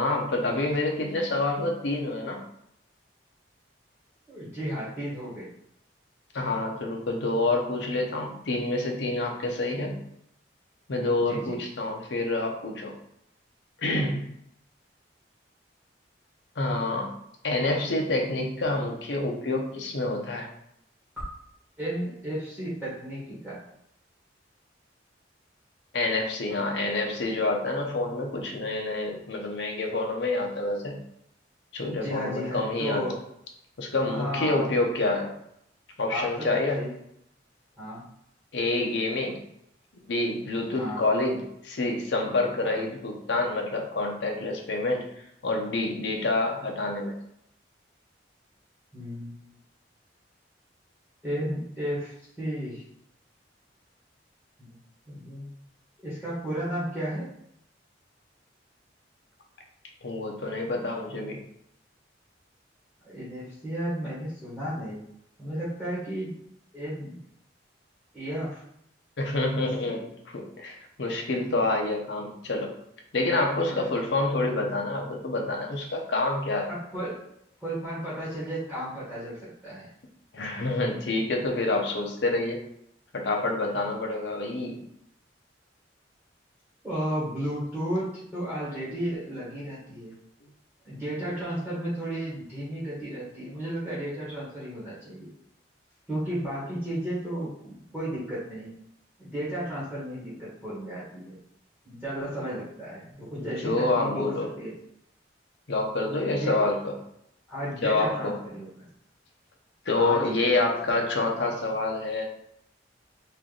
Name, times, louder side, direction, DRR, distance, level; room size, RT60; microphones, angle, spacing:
voice 1, 0.0-2.4 6.3-10.0 10.9-12.9 13.8-14.3 16.6-17.1 17.4-20.5 25.9-31.0 31.7-33.0 33.8-35.3 36.0-36.8 38.5-39.4 40.1-45.0 45.4-47.1 60.0-61.4 69.2-72.7 73.1-76.7 80.3-82.6 83.1-84.8 103.4-104.5 105.7-106.9 107.8-108.3 109.9-112.2, left 2 dB, 70° left, 1 dB, 0.7 m, -27 dB
voice 2, 4.3-5.5 11.3-11.6 21.8-23.6 26.5-26.8 31.9-33.2 34.1-34.7 36.1-37.0 37.8-38.0 40.8-41.0 42.6-42.8 48.9-49.6 51.2-52.8 54.6-54.8 55.1-55.5 56.0-57.3 63.0-65.0 65.4-66.4 66.7-67.2 68.1-68.6 69.9-70.1 73.7-73.9 76.7-77.3 77.6-79.9 86.8-90.1 90.8-95.3 96.1-98.7 99.2-101.4 101.8-104.7 106.4-106.7 107.5-108.8 110.0-110.6, equal, ahead, -10 dB, 1.3 m, -34 dB
3.2 x 2.5 x 3.8 m, 0.75 s
head